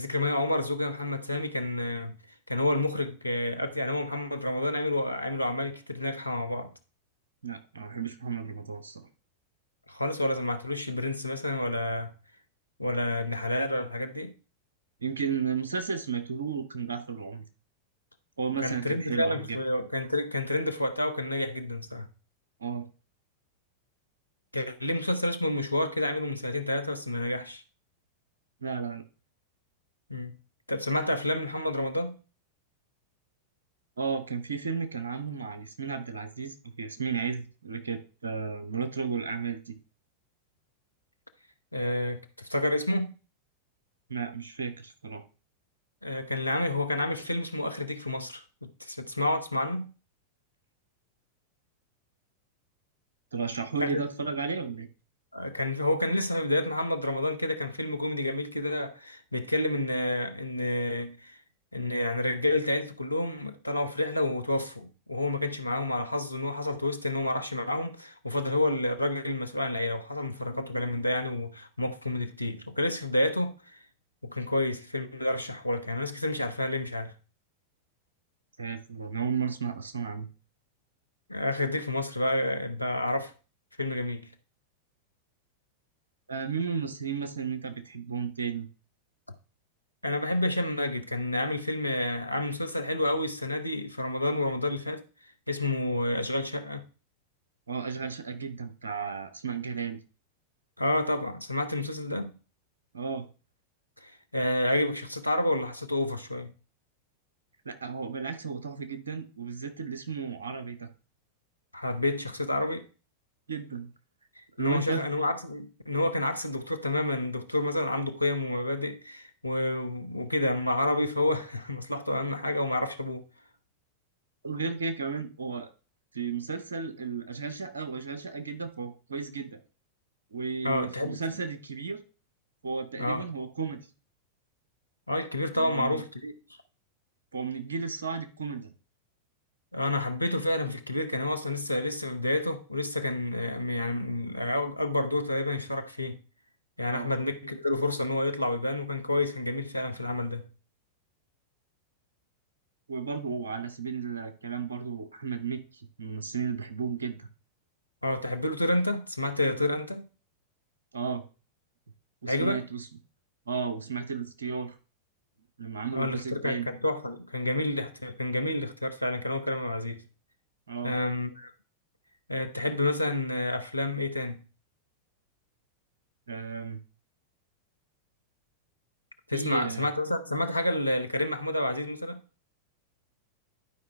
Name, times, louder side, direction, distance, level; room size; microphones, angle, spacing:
voice 1, 0.0-2.2 2.5-6.7 9.9-12.1 12.8-14.3 18.6-22.1 24.5-27.6 30.1-30.3 30.7-32.2 41.7-43.1 46.0-49.9 53.8-54.0 55.3-61.4 61.7-73.6 74.2-77.1 81.3-83.3 83.8-84.3 90.0-95.0 95.5-96.8 100.8-102.3 104.0-106.5 111.7-112.8 114.6-123.2 130.6-131.2 133.0-133.2 135.1-136.3 139.7-146.2 146.8-150.4 158.0-160.1 162.3-162.6 165.9-170.0 170.8-171.5 172.3-174.4 179.3-182.2, left 1 dB, 85° left, 0.7 m, -29 dB
voice 2, 7.4-9.1 15.0-17.4 18.4-19.6 22.6-22.9 28.6-29.0 34.0-39.8 44.1-45.2 53.3-54.9 78.6-80.3 86.3-88.7 97.7-100.0 102.9-103.3 107.6-110.9 113.5-113.9 114.6-115.1 124.4-125.7 126.1-129.6 130.3-132.0 132.6-133.8 135.5-136.0 137.3-138.7 146.9-147.1 152.9-157.3 160.9-161.2 162.2-162.9 163.5-164.7 165.6-166.7 170.7-171.0 176.3-176.8 179.3-179.9, right 5 dB, 75° right, 0.9 m, -33 dB
11.5 x 4.8 x 3.3 m
figure-of-eight pair, 90°, 0 cm